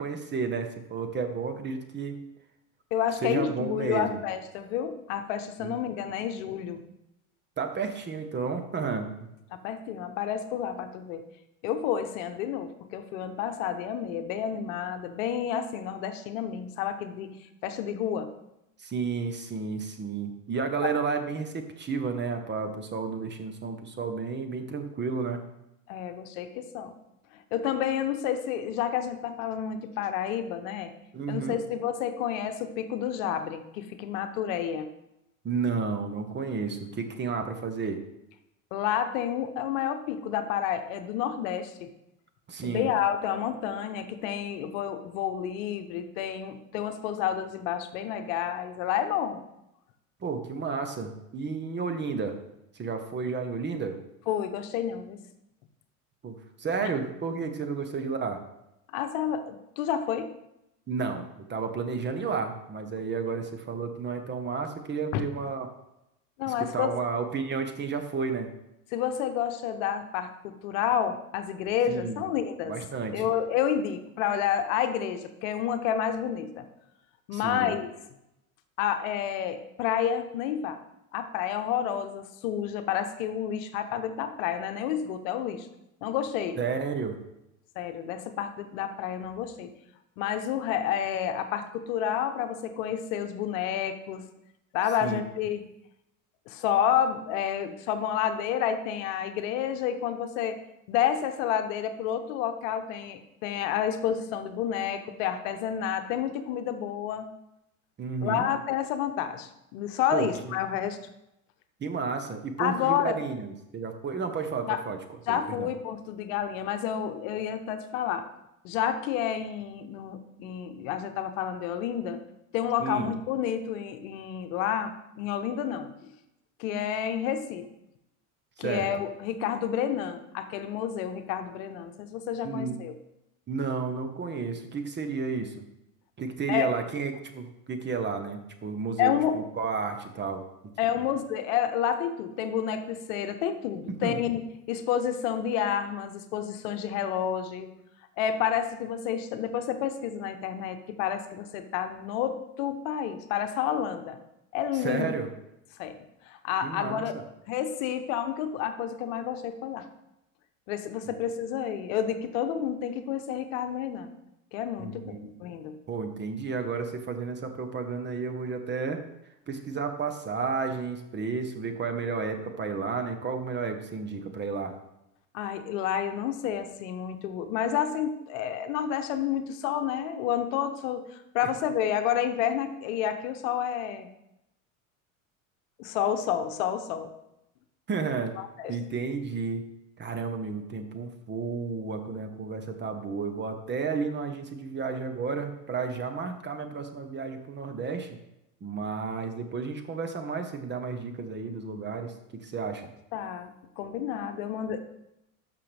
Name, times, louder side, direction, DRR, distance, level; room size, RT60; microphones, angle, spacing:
voice 1, 0.0-2.1 3.2-4.2 5.6-5.7 7.6-9.3 18.8-25.4 31.1-31.6 35.4-38.0 42.5-42.9 50.2-52.4 52.8-53.9 56.2-58.4 60.9-65.7 66.5-68.5 71.9-72.3 72.7-73.3 77.3-77.7 86.6-87.2 95.0-95.2 108.0-108.5 110.1-110.6 111.8-115.0 115.3-115.7 122.8-123.1 128.6-128.9 132.4-132.8 133.5-135.6 136.2-140.4 143.9-144.2 154.8-155.3 156.6-157.2 161.1-161.2 164.8-165.2 165.9-169.0 169.5-174.7 187.9-188.3 188.7-189.6 190.0-198.2 198.6-202.9, right 5 dB, 25° right, 7 dB, 1.2 m, -32 dB
voice 2, 2.9-6.8 9.5-11.2 11.6-17.3 17.6-18.3 25.9-26.9 27.3-30.9 31.3-34.9 38.7-41.9 42.6-49.4 54.3-55.2 56.8-56.9 58.9-60.3 63.0-63.1 65.1-65.2 66.4-66.9 68.9-72.8 73.1-76.6 77.3-77.9 78.8-80.8 81.1-85.7 86.0-86.6 87.8-89.7 90.2-94.2 94.7-95.6 96.5-100.6 100.9-107.3 108.2-111.0 112.6-113.2 114.6-114.8 115.3-118.2 118.6-122.2 122.5-125.9 126.6-127.7 128.6-133.0 136.5-136.7 139.0-139.4 140.8-147.7 148.2-154.2 154.5-155.1 155.8-156.0 156.3-157.2 157.5-159.9 160.7-164.1 164.5-165.8 175.3-184.1 185.8-187.1 188.4-188.8 203.1-203.5 203.8-204.8, left 9 dB, 65° left, 8 dB, 1.0 m, -30 dB
12.5 x 6.1 x 3.5 m, 0.86 s
hypercardioid pair, 90°, 42 cm